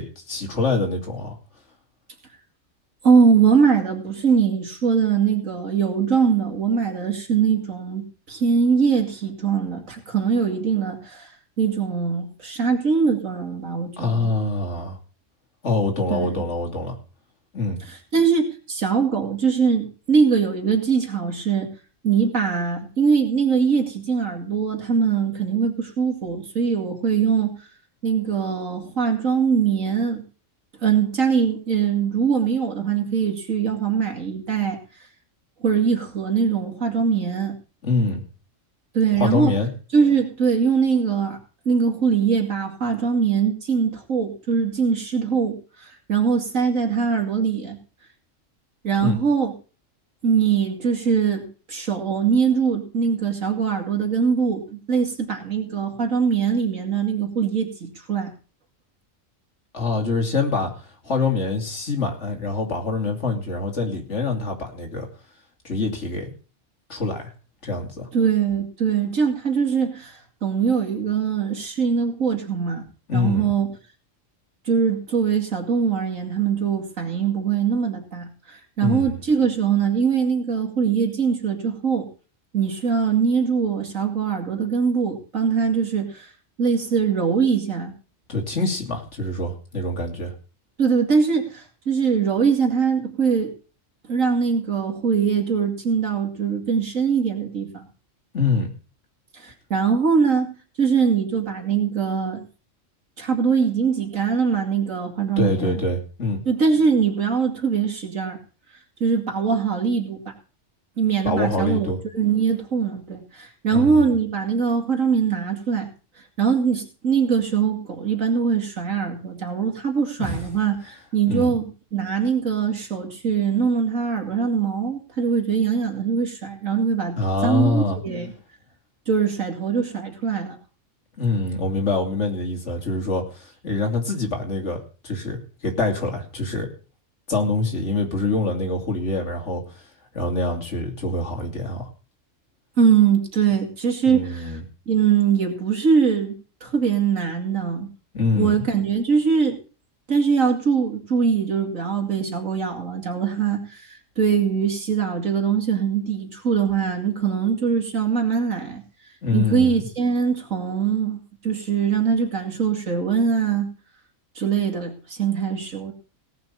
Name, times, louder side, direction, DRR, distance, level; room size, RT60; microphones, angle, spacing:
voice 1, 0.0-1.4 14.0-15.0 15.6-17.0 17.5-17.8 37.8-38.2 39.2-39.7 49.0-49.2 59.7-65.1 65.6-66.3 66.9-67.3 67.6-68.1 73.1-73.5 78.8-79.2 88.3-90.3 98.3-98.7 105.4-106.4 111.2-112.0 113.7-114.1 120.2-120.4 121.3-121.5 127.2-128.0 131.2-134.8 135.0-136.7 137.3-139.8 140.1-141.9 144.0-144.6 148.1-148.7 159.2-159.8, left 3 dB, 60° left, 2 dB, 3.1 m, -25 dB
voice 2, 3.0-11.3 11.6-14.3 16.1-16.4 17.9-21.7 22.0-27.5 28.0-30.2 30.8-34.8 35.6-37.6 38.9-39.5 39.9-41.4 41.7-47.8 48.8-49.5 50.2-58.3 68.1-72.8 73.1-73.7 74.7-82.1 82.5-86.3 86.6-87.9 90.8-93.5 94.1-97.8 99.3-100.5 100.8-102.4 103.2-105.8 106.5-108.4 109.0-110.3 111.0-111.9 112.1-115.9 116.4-128.3 129.1-130.6 142.8-144.6 144.9-147.9 148.4-149.6 150.1-158.8 159.3-163.7 164.4-165.9, right 6 dB, 85° right, 3 dB, 2.8 m, -22 dB
18.0 x 6.0 x 7.2 m, 0.37 s
omnidirectional pair, 1.4 m